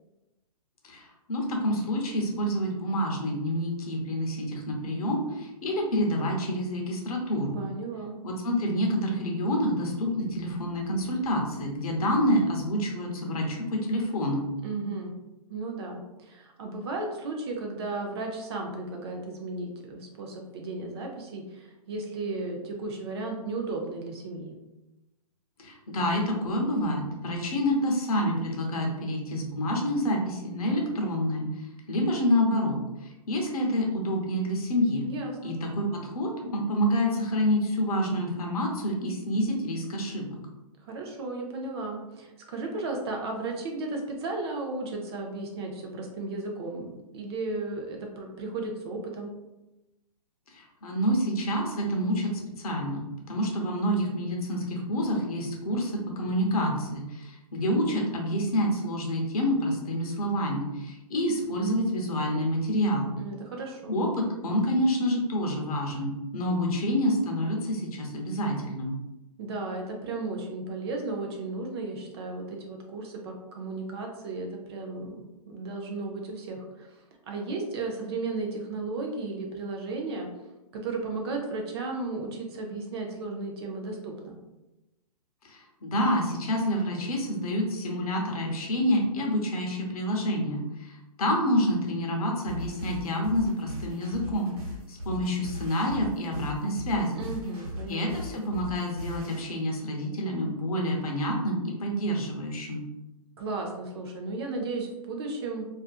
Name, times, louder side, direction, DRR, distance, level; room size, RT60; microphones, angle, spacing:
voice 1, 0.9-7.6 8.2-14.4 25.6-35.1 35.4-40.3 50.5-63.2 63.9-68.9 85.4-94.5 94.9-97.2 97.9-102.8, equal, 65° left, 0 dB, 0.8 m, -28 dB
voice 2, 7.6-8.1 14.6-15.1 15.5-24.5 35.0-35.5 40.8-46.9 47.1-49.3 63.2-64.0 69.4-77.0 77.3-80.3 80.7-84.4 97.1-98.1 103.4-105.7, right 3 dB, 40° right, 1 dB, 0.5 m, -34 dB
sound 1, 92.5-99.4, left 1 dB, 70° right, 1.1 m, -39 dB
2.5 x 2.5 x 2.3 m, 1.0 s
hypercardioid pair, 150°, 20 cm